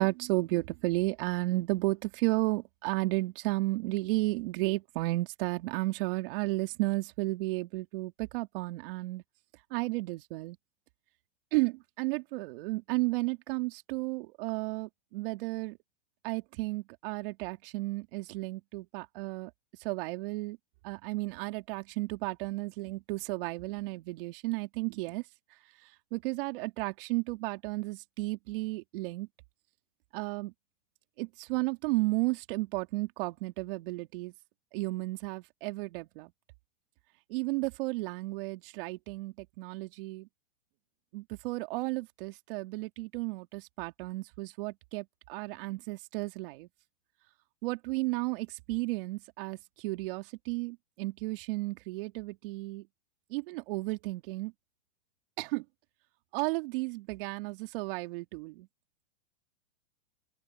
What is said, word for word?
that so beautifully, and the both of you added some really great points that I'm sure our listeners will be able to pick up on, and I did as well. and it w- and when it comes to uh, whether I think our attraction is linked to pa- uh, survival, uh, I mean our attraction to pattern is linked to survival and evolution. I think yes, because our attraction to patterns is deeply linked. Um, it's one of the most important cognitive abilities humans have ever developed. Even before language, writing, technology, before all of this, the ability to notice patterns was what kept our ancestors alive. What we now experience as curiosity, intuition, creativity, even overthinking, all of these began as a survival tool.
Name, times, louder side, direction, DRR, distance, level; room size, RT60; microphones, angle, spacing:
voice 1, 0.0-9.2 9.7-10.6 11.5-15.8 16.2-19.5 19.8-20.6 20.8-25.2 26.1-29.3 30.1-30.5 31.2-34.3 34.7-36.3 37.3-40.3 41.1-46.7 47.6-52.8 53.3-54.5 55.4-55.6 56.3-58.7, right 22 dB, 50° right, 2.9 m, -33 dB
open air
hypercardioid pair, 135°, 36 cm